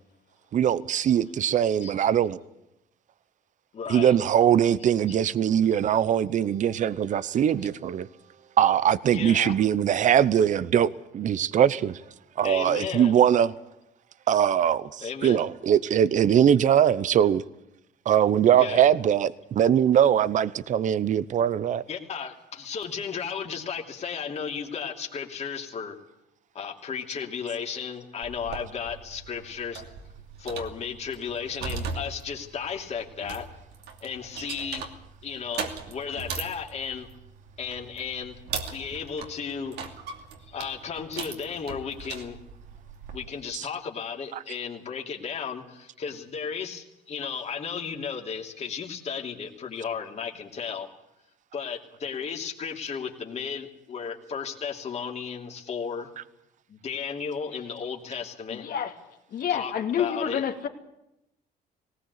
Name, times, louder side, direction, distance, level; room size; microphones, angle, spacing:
voice 1, 0.5-2.4 3.9-8.1 8.6-12.0 12.4-13.5 14.3-14.9 15.2-17.4 18.1-21.8 43.5-43.6, right 9 dB, 50° right, 0.8 m, -21 dB
voice 2, 3.7-4.2 5.1-5.2 9.1-9.5 12.4-13.2 15.0-15.4 18.5-18.9 21.9-26.0 26.5-29.8 30.4-33.5 34.0-34.9 35.2-37.1 37.6-38.3 38.7-39.8 40.5-42.4 43.1-50.9 51.5-56.1 56.7-58.6 59.5-59.7 60.0-60.4, left 6 dB, 40° left, 2.9 m, -34 dB
turning key in lock, 28.2-43.3, right 5 dB, 80° right, 2.7 m, -39 dB
voice 3, 58.5-58.9 59.3-60.7, left 8 dB, 60° left, 2.5 m, -28 dB
19.0 x 19.0 x 8.3 m
cardioid pair, 110°, 17 cm